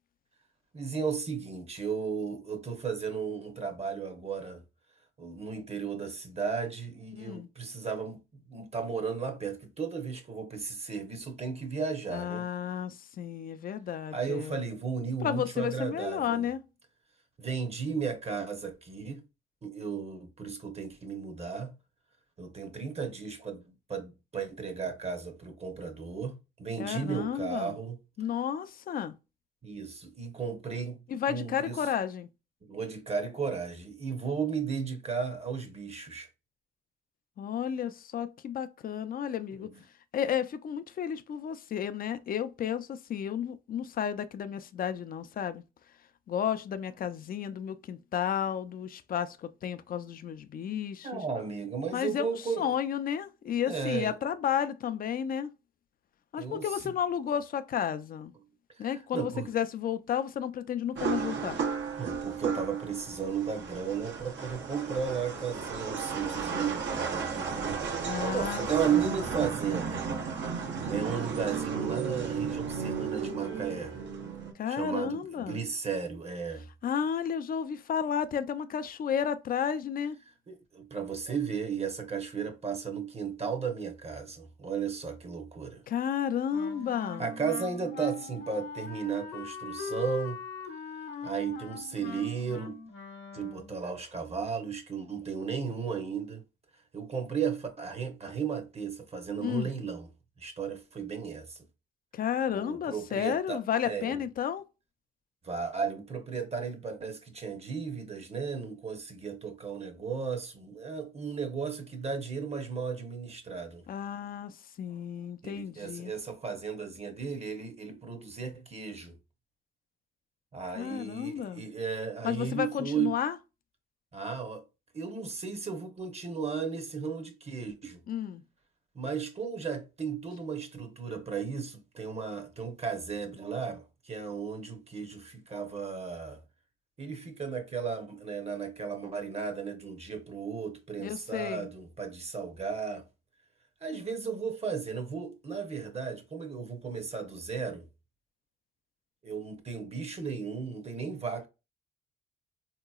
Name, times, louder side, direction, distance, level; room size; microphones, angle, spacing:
voice 1, 0.7-4.6 5.2-12.5 14.1-16.5 17.4-19.2 19.6-21.8 22.4-23.6 23.9-28.0 29.6-31.8 32.6-36.3 39.6-39.8 51.0-52.7 53.7-54.1 56.4-56.8 58.7-59.5 62.0-67.8 68.2-70.0 70.5-74.0 74.7-76.7 80.5-85.8 87.2-90.4 91.2-92.8 93.3-96.4 96.9-100.1 100.4-101.6 102.5-104.2 105.4-113.8 115.4-119.2 120.5-123.1 124.1-124.6 124.9-128.0 128.9-136.4 137.0-143.0 143.8-147.9 149.2-151.5, right 6 dB, 30° right, 0.8 m, -35 dB
voice 2, 7.1-7.5 12.1-14.6 15.2-16.6 26.8-27.8 28.2-29.1 31.1-32.3 37.4-39.7 40.1-45.6 46.3-51.2 51.9-55.5 56.3-58.3 58.8-61.6 68.1-69.2 74.6-75.6 76.8-80.2 85.9-87.3 99.4-99.7 102.1-104.6 113.9-116.1 120.8-121.6 122.2-123.4 128.1-128.4 141.0-141.7, left 8 dB, 45° left, 0.4 m, -32 dB
sound 1, 61.0-74.5, right 6 dB, 65° right, 0.8 m, -34 dB
Wind instrument woodwind instrument, 86.5-93.8, left 5 dB, 70° left, 0.8 m, -41 dB
3.8 x 2.9 x 2.3 m
cardioid pair, 90°, 20 cm